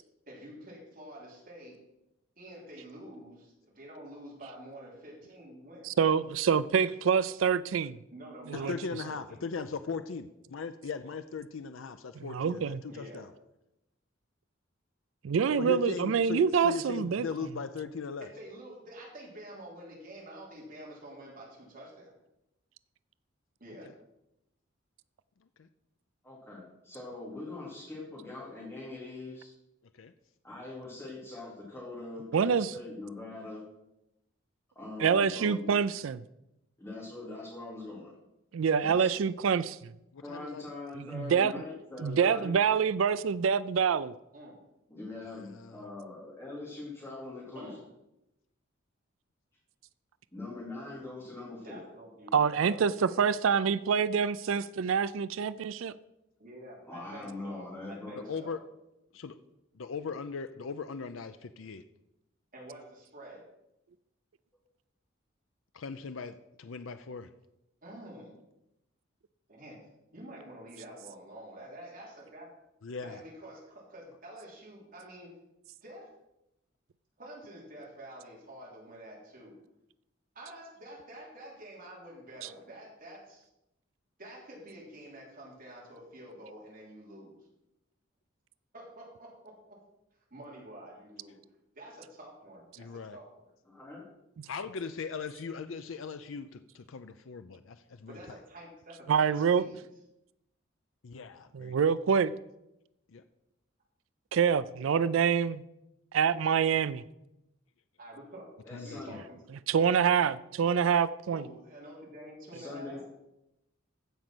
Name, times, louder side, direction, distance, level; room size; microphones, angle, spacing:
voice 1, 0.3-1.8 2.4-5.9 8.1-9.4 12.9-13.2 18.2-22.1 23.6-23.9 44.3-44.6 47.5-47.8 51.6-53.3 56.4-58.6 62.5-63.4 67.8-68.4 69.5-69.8 70.1-72.5 73.0-75.3 75.8-76.1 77.2-79.6 80.4-83.5 84.2-87.4 88.7-89.8 90.3-91.4 91.8-93.3 98.1-99.8 108.0-108.5 108.8-109.4 111.3-113.0, right 1 dB, 45° right, 3.4 m, -48 dB
voice 2, 5.9-8.0 8.5-8.7 12.3-12.8 15.2-17.2 32.3-32.7 35.0-36.2 38.5-39.9 41.1-41.5 42.0-44.1 52.3-55.9 99.1-99.6 101.5-102.3 104.3-105.6 106.1-107.0 109.7-111.4, right 6 dB, 85° right, 0.4 m, -26 dB
voice 3, 8.5-13.3 15.6-18.3 23.8-23.9 25.6-25.7 29.9-30.1 40.1-40.6 45.3-45.9 58.1-58.6 59.1-59.4 59.7-61.8 65.7-67.3 72.8-73.2 92.8-93.2 94.5-98.4 101.0-101.8 103.1-103.2 108.7-109.2, left 5 dB, 75° left, 0.5 m, -39 dB
voice 4, 26.2-29.5 30.4-33.6 34.7-35.7 36.8-38.1 38.8-39.1 40.2-42.5 44.9-47.7 50.3-51.8 56.9-58.3 93.7-94.0 108.6-109.2 112.5-113.0, left 2 dB, 15° left, 2.8 m, -42 dB
15.0 x 5.2 x 6.1 m
head